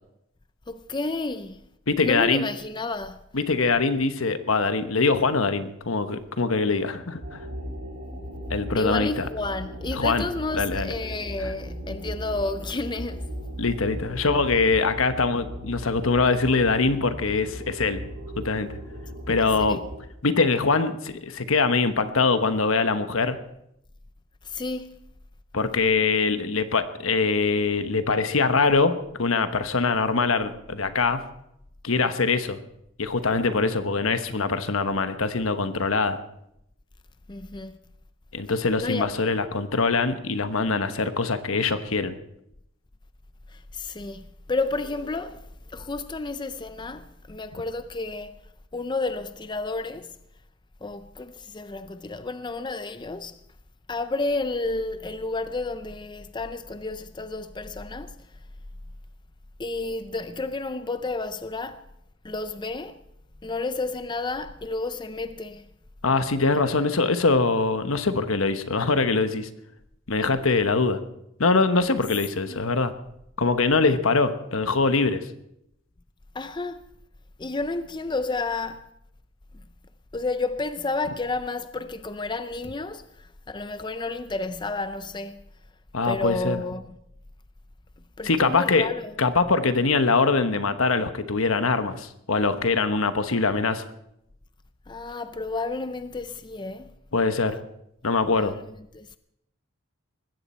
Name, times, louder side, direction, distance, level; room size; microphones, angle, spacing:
voice 1, 0.7-1.6 2.0-3.2 8.8-13.3 19.4-19.8 24.4-24.9 37.3-37.8 38.8-39.1 43.5-45.4 45.7-48.4 48.7-50.1 50.8-53.4 53.9-58.2 59.6-61.8 62.2-63.0 63.4-65.7 72.5-72.6 76.3-76.9 77.4-78.9 80.1-85.4 86.0-87.0 88.2-89.1 94.9-96.9 98.3-98.6 98.9-99.2, left 3 dB, 20° left, 0.5 m, -31 dB
voice 2, 1.9-2.5 3.3-7.4 8.5-9.3 10.0-10.3 10.5-10.9 11.4-11.5 13.6-18.0 18.4-18.8 19.3-19.8 20.2-23.4 25.5-31.2 31.8-32.6 33.0-36.2 38.3-42.1 66.0-69.5 70.1-71.0 71.4-72.9 73.4-75.2 85.9-86.6 88.2-88.9 89.2-93.8 97.1-97.6 98.0-98.5, left 4 dB, 75° left, 1.1 m, -23 dB
sound 1, 7.2-20.0, equal, 55° right, 5.2 m, -37 dB
20.0 x 15.5 x 4.4 m
head